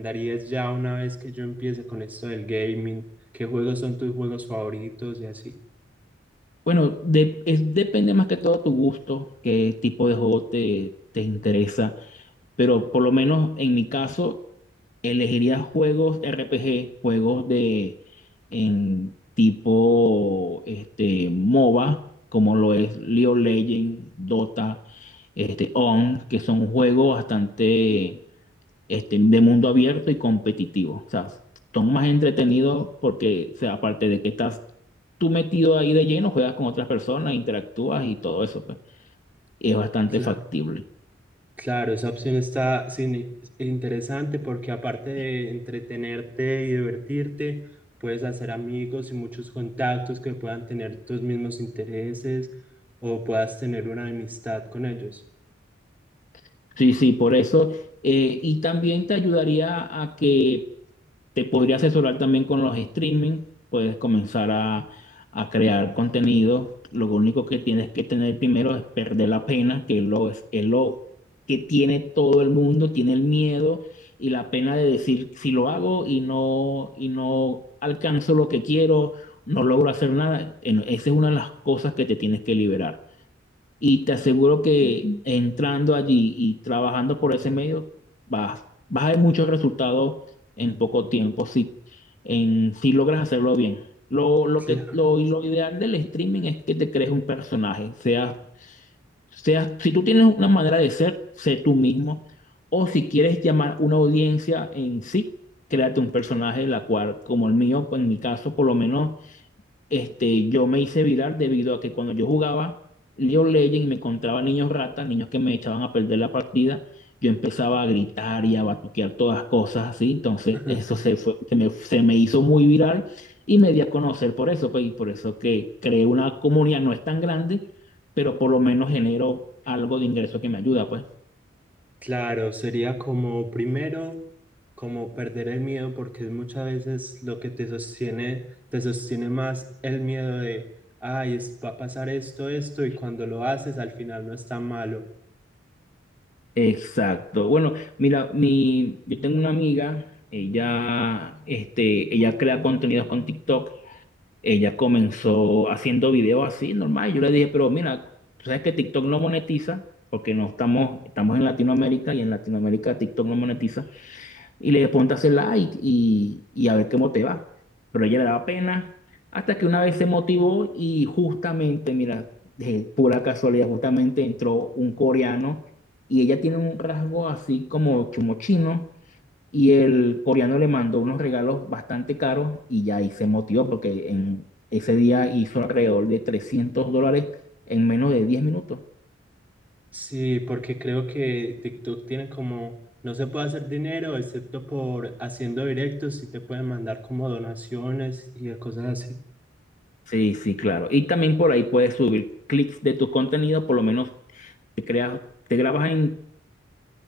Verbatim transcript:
recomendarías ya una vez que yo empiece con esto del gaming? ¿Qué juegos son tus juegos favoritos y así? Bueno, de- es- depende más que todo tu gusto, qué tipo de juego te, te interesa, pero por lo menos en mi caso, elegiría juegos R P G, juegos de en tipo este, MOBA, como lo es League of Legends, Dota, este, O N, que son juegos bastante este, de mundo abierto y competitivo. O sea, son más entretenidos porque, o sea, aparte de que estás tú metido ahí de lleno, juegas con otras personas, interactúas y todo eso, pues, es bastante Cla- factible. Claro, esa opción está sí, interesante porque aparte de entretenerte y divertirte, puedes hacer amigos y muchos contactos que puedan tener tus mismos intereses o puedas tener una amistad con ellos. Sí, sí, por eso. Eh, y también te ayudaría a que te podría asesorar también con los streaming. Puedes comenzar a, a crear contenido. Lo único que tienes que tener primero es perder la pena, que lo, es, es lo que tiene todo el mundo, tiene el miedo y la pena de decir, si lo hago y no, y no alcanzo lo que quiero, no logro hacer nada. En- Esa es una de las cosas que te tienes que liberar. Y te aseguro que entrando allí y trabajando por ese medio, vas, vas a ver muchos resultados en poco tiempo, si, en, si logras hacerlo bien. Lo, lo que, Claro. lo, lo ideal del streaming es que te crees un personaje, sea, sea, si tú tienes una manera de ser, sé tú mismo, o si quieres llamar una audiencia en sí, créate un personaje, la cual, como el mío, pues en mi caso, por lo menos este, yo me hice viral debido a que cuando yo jugaba League of Legends me encontraba niños ratas, niños que me echaban a perder la partida, yo empezaba a gritar y a batuquear todas cosas así, entonces eso se, fue, se me, se me hizo muy viral y me di a conocer por eso, pues, y por eso que creé una comunidad, no es tan grande, pero por lo menos genero algo de ingreso que me ayuda, pues. Claro, sería como primero, como perder el miedo, porque es muchas veces lo que te sostiene, te sostiene más el miedo de, ay, es- va a pasar esto, esto, y cuando lo haces al final no es tan malo. Exacto. Bueno, mira, mi, yo tengo una amiga, ella, este, ella crea contenidos con TikTok. Ella comenzó haciendo videos así, normal. Yo le dije, pero mira, tú sabes que TikTok no monetiza, porque no estamos, estamos en Latinoamérica y en Latinoamérica TikTok no monetiza. Y le dije, ponte a hacer like y, y a ver cómo te va. Pero a ella le daba pena, hasta que una vez se motivó y justamente, mira, de pura casualidad, justamente entró un coreano y ella tiene un rasgo así como, como chino y el coreano le mandó unos regalos bastante caros y ya ahí se motivó porque en ese día hizo alrededor de trescientos dólares en menos de diez minutos. Sí, porque creo que TikTok tiene como, no se puede hacer dinero excepto por haciendo directos y te pueden mandar como donaciones y cosas así. Sí, sí, claro. Y también por ahí puedes subir clics de tu contenido, por lo menos te creas, te grabas en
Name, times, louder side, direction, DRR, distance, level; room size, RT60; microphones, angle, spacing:
voice 1, 0.0-3.0 3.3-5.5 40.1-40.4 41.6-43.3 43.6-47.6 48.0-52.5 53.0-55.2 94.7-94.8 120.5-120.8 132.0-134.2 134.8-138.4 138.7-140.6 141.0-145.0 189.9-192.7 193.0-199.2, equal, 10° right, 3 dB, 3.4 m, -29 dB
voice 2, 6.7-12.2 12.6-14.4 15.0-17.9 18.5-22.0 22.3-28.2 28.9-31.3 31.7-34.6 35.2-38.8 39.6-40.8 56.8-60.7 61.4-63.4 63.7-71.0 71.5-73.8 74.2-83.0 83.8-87.8 88.3-88.6 88.9-90.2 90.6-91.7 92.2-93.8 94.1-98.8 99.3-102.2 102.7-105.3 105.7-109.2 109.9-112.7 113.2-116.8 117.2-127.6 128.2-129.4 129.7-131.0 146.6-150.0 150.3-154.0 154.4-158.0 158.4-159.8 160.1-167.4 167.9-168.9 169.3-172.3 172.6-175.6 176.1-178.8 179.5-184.4 184.7-187.3 187.7-188.8 200.1-204.5 204.8-205.2 205.5-206.2, left 2 dB, 40° left, 8 dB, 1.2 m, -22 dB
25.0 x 15.0 x 9.5 m, 0.74 s
head